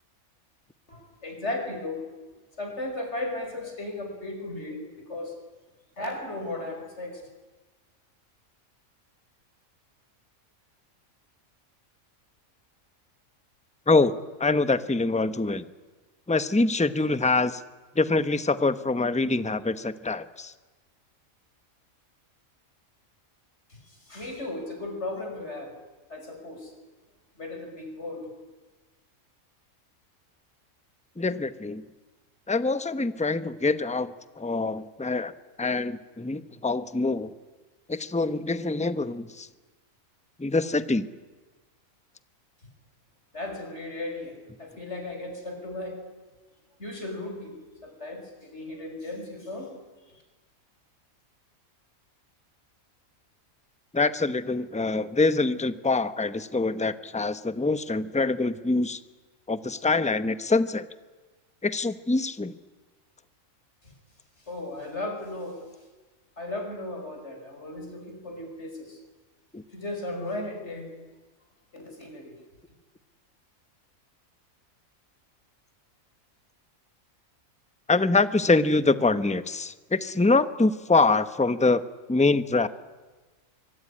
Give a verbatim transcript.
Exactly, though. Sometimes I find myself staying up way too late because I have to know what happens next. Oh, I know that feeling all too well. My sleep schedule has definitely suffered from my reading habits at times. Me too, it's a good problem to have, I suppose. Better than being bored. Definitely. I've also been trying to get out uh, there and leap out more, exploring different neighborhoods in the city. That's a great idea. I feel like I get stuck to my usual routine sometimes. Any hidden gems you found? That's a little, uh, there's a little park I discovered that has the most incredible views of the skyline at sunset. It's so peaceful. Oh, I love to know. I love to know about that. I'm always looking for new places to just unwind and take in the scenery. I will have to send you the coordinates. It's not too far from the main drive.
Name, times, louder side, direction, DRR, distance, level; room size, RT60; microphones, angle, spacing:
voice 1, 0.9-2.0 2.6-5.3 6.0-7.3 23.7-25.8 26.1-26.7 27.4-28.3 43.3-46.0 46.8-47.6 47.8-49.7 50.1-50.2 63.8-63.9 64.4-65.7 66.4-69.0 69.7-70.9 71.7-72.4, left 2 dB, 50° left, 4 dB, 5.9 m, -36 dB
voice 2, 14.4-15.7 16.3-17.6 17.9-20.5 31.2-31.8 32.5-35.3 35.6-37.3 37.9-39.5 40.4-41.1 53.9-59.0 59.5-60.8 61.6-62.5 69.5-69.6 77.9-81.8 82.1-82.7, left 3 dB, 5° left, 13 dB, 0.7 m, -24 dB
25.0 x 24.0 x 9.9 m, 1.3 s
omnidirectional pair, 1.5 m